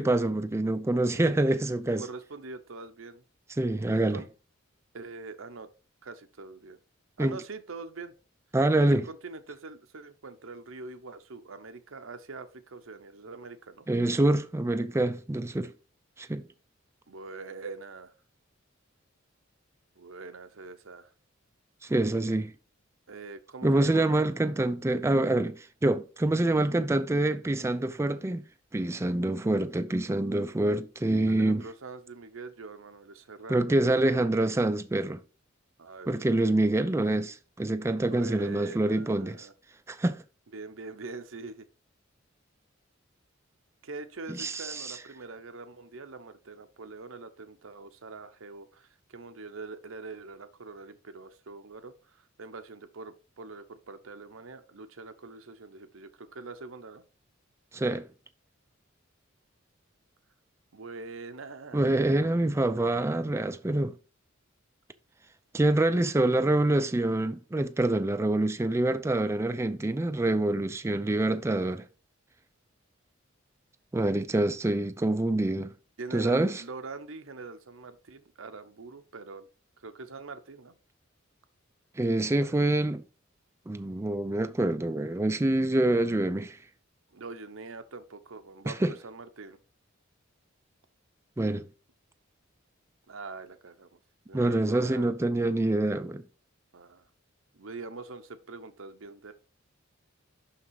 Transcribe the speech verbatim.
pasa? Porque no conocía de eso Hemos casi. respondido todas bien. Sí, hágale. Eh, ah, no, casi todos bien. Ah, En- no, sí, todos bien. Hágale, ¿En qué dale. continente se, se encuentra el río Iguazú? América, Asia, África, Oceanía. Eso es América, ¿no? El sur, América del Sur. Sí. Buena, buena es esa. Sí, es así. Eh, ¿cómo ¿Cómo se se llama el llama? cantante? Ah, a ver, yo, ¿cómo se llama el cantante de Pisando Fuerte? Pisando fuerte, pisando fuerte. Alejandro Sanz de Miguel, Joan Manuel Creo Serrat. que es Alejandro Sanz, perro. A ver, Porque Luis Miguel no es. Ese canta canciones más floripondias. buena. Bien, bien, bien, sí. ¿Qué hecho desencadenó la Ish. Primera Guerra Mundial? La muerte de Napoleón, el atentado a Sarajevo, que murió el, el heredero de la corona del Imperio Austrohúngaro, la invasión de por, Polonia por parte de Alemania, lucha de la colonización de Egipto. Yo creo que es la segunda, ¿no? Sí. Buena. Bueno, mi papá, re áspero. ¿Quién realizó la revolución, eh, perdón, la revolución libertadora en Argentina? Revolución libertadora. Marica, estoy confundido. ¿Quién ¿Tú es sabes? Lorandi, General San Martín, Aramburu, Perón? Creo que es San Martín, ¿no? Ese fue el... No me acuerdo, güey. Ahí sí, ya ayúdeme. No, yo ni idea tampoco. Va por San Martín. Bueno, Ay, la cagamos. no, no, eso sí no Bueno. tenía ni idea, güey. Ah, digamos once preguntas bien de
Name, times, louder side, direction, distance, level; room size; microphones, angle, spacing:
voice 1, 0.0-2.0 3.6-4.2 7.2-7.4 8.5-9.0 13.9-15.7 16.2-16.4 21.8-22.5 23.6-28.4 28.7-31.6 33.5-35.2 36.1-39.5 39.9-40.2 44.4-45.0 57.7-58.1 61.7-63.9 65.5-71.9 73.9-75.7 76.1-76.6 82.0-83.0 83.7-86.6 88.7-88.9 91.4-91.7 94.3-96.2, right 2 dB, 15° right, 0.4 m, -26 dB
voice 2, 1.9-3.2 3.9-4.3 4.9-5.7 6.0-6.8 7.2-8.1 8.8-13.9 17.1-18.1 20.0-21.1 23.1-24.3 31.3-34.3 35.8-36.2 38.0-39.5 40.5-41.7 43.8-57.0 60.7-61.9 76.0-79.5 79.8-80.7 82.4-82.6 87.1-89.6 93.1-94.0 94.3-95.1 96.7-97.1 97.5-99.3, right 3 dB, 85° right, 0.9 m, -43 dB
5.9 x 5.8 x 4.7 m
head